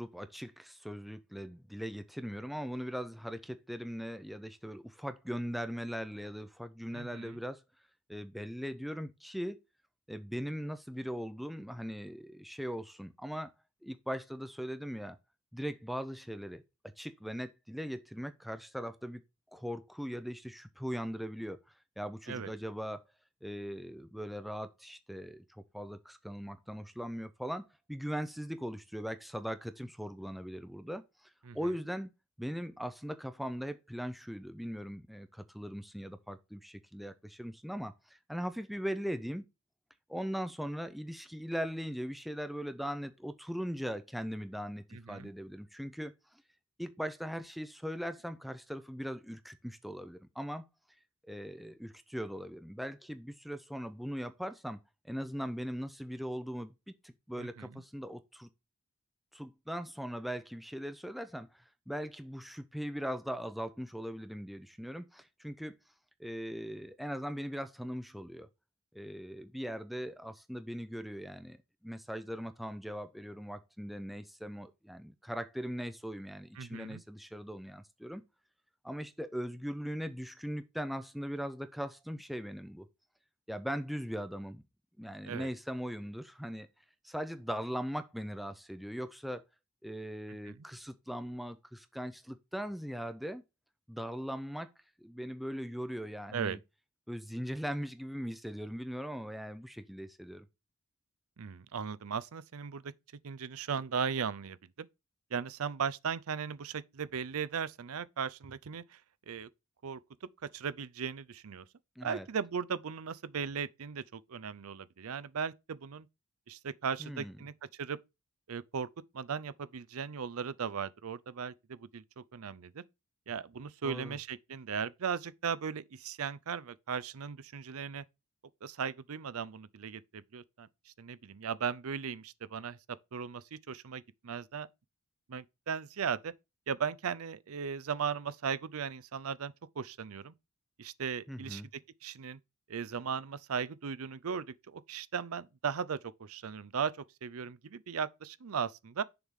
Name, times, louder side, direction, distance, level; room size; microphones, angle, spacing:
voice 1, 0.0-7.6 8.1-9.6 10.1-13.5 13.8-15.2 15.5-16.6 17.0-19.2 19.5-21.6 22.0-23.0 23.4-32.1 32.4-39.4 40.1-46.4 46.8-50.7 51.3-54.8 55.1-58.5 59.3-65.7 66.2-68.5 68.9-71.6 71.8-78.2 78.8-82.9 83.5-84.6 85.0-86.7 87.0-89.4 89.8-93.4 93.9-94.7 95.0-96.6 97.1-100.5 112.0-112.3 117.0-117.3 123.8-124.2 141.3-141.7, equal, ahead, 0.5 m, -40 dB
voice 2, 6.9-7.4 22.3-22.5 31.5-31.6 44.9-45.3 57.4-57.8 76.6-77.0 85.2-85.5 90.4-90.6 96.3-96.6 101.4-102.9 103.2-104.9 105.3-109.0 109.3-109.5 109.8-110.0 110.4-111.6 112.0-116.1 116.5-118.0 118.5-118.9 119.1-122.8 123.3-128.0 128.6-134.7 135.3-136.3 136.7-140.3 140.8-141.6 142.0-142.4 142.7-149.0, right 6 dB, 80° right, 0.5 m, -37 dB
6.9 x 3.6 x 6.3 m
head